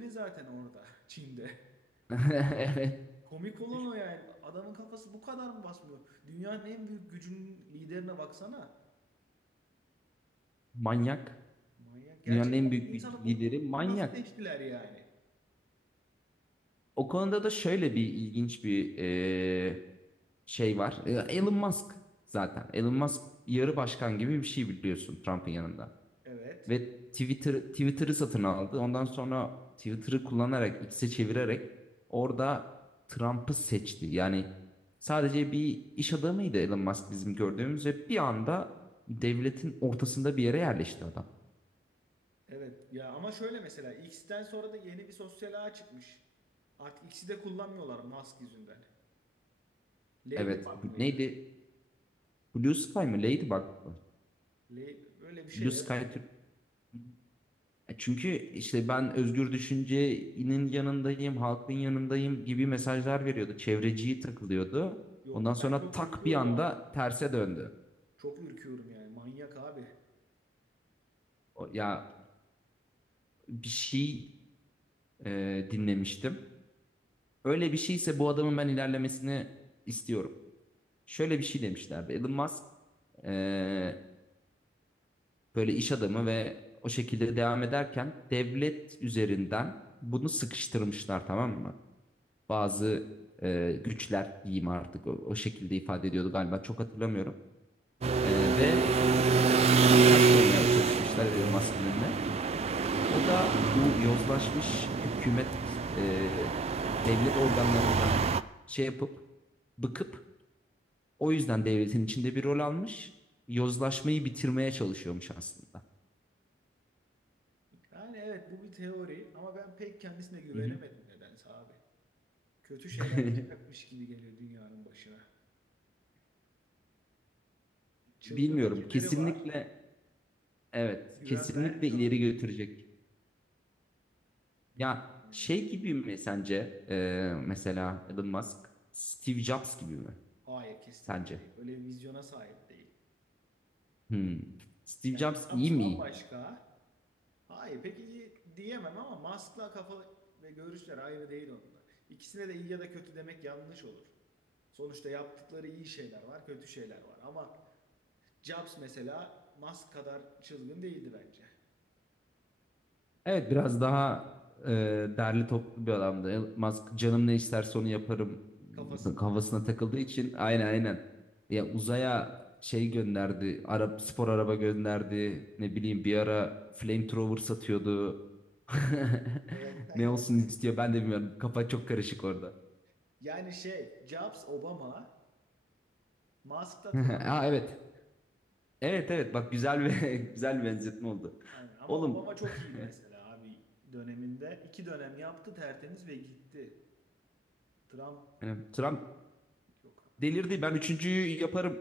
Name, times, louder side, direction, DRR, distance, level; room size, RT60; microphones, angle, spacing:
voice 1, 0.0-1.6 3.3-8.7 11.8-12.5 12.9-15.0 26.2-26.7 42.5-46.2 46.8-48.8 50.2-51.2 54.7-55.9 65.2-66.7 68.2-69.9 71.7-71.8 117.9-121.8 122.6-123.2 123.5-125.3 128.2-129.4 131.2-132.1 134.7-135.5 140.4-142.9 145.1-146.6 147.5-150.0 150.4-151.6 152.1-154.0 154.7-157.5 158.4-159.3 159.5-161.5 168.7-169.4 179.5-180.4 183.2-185.1 186.4-187.7 191.5-193.6 193.8-196.7 197.9-198.2 199.8-200.1, right 2 dB, 60° right, 7 dB, 1.4 m, -44 dB
voice 2, 2.1-2.9 10.7-11.2 12.3-14.1 17.0-19.8 20.5-21.8 22.3-23.2 23.5-25.9 26.7-26.8 27.1-29.5 29.8-31.6 32.1-32.6 33.1-34.4 35.0-38.6 39.1-41.2 50.4-50.5 51.0-51.3 52.5-53.9 55.5-56.1 56.9-57.1 58.0-65.0 65.3-67.7 71.6-72.0 73.5-74.2 75.2-76.4 77.4-79.4 79.9-80.3 81.1-82.5 83.2-83.9 85.5-86.5 86.8-88.7 89.0-89.7 90.0-91.7 92.5-93.0 93.4-97.3 98.2-98.9 100.1-102.1 103.1-106.5 107.0-108.2 108.7-109.1 109.8-110.1 111.2-113.1 113.5-115.5 120.5-120.8 122.9-123.4 128.3-129.6 130.7-131.0 131.3-132.7 134.8-135.0 135.3-138.5 139.0-140.1 141.1-141.4 144.1-144.4 145.0-146.0 163.3-164.2 164.6-168.4 168.7-171.0 171.5-172.3 172.6-176.5 176.8-178.1 178.7-182.5 186.9-187.6 188.8-191.6 191.9-192.2 192.4-192.9 198.4-199.0 200.2-201.8, equal, 10° left, 9 dB, 0.7 m, -32 dB
sound 1, 98.0-108.4, right 4 dB, 35° right, 0.4 m, -26 dB
16.5 x 16.0 x 4.8 m, 1.0 s
head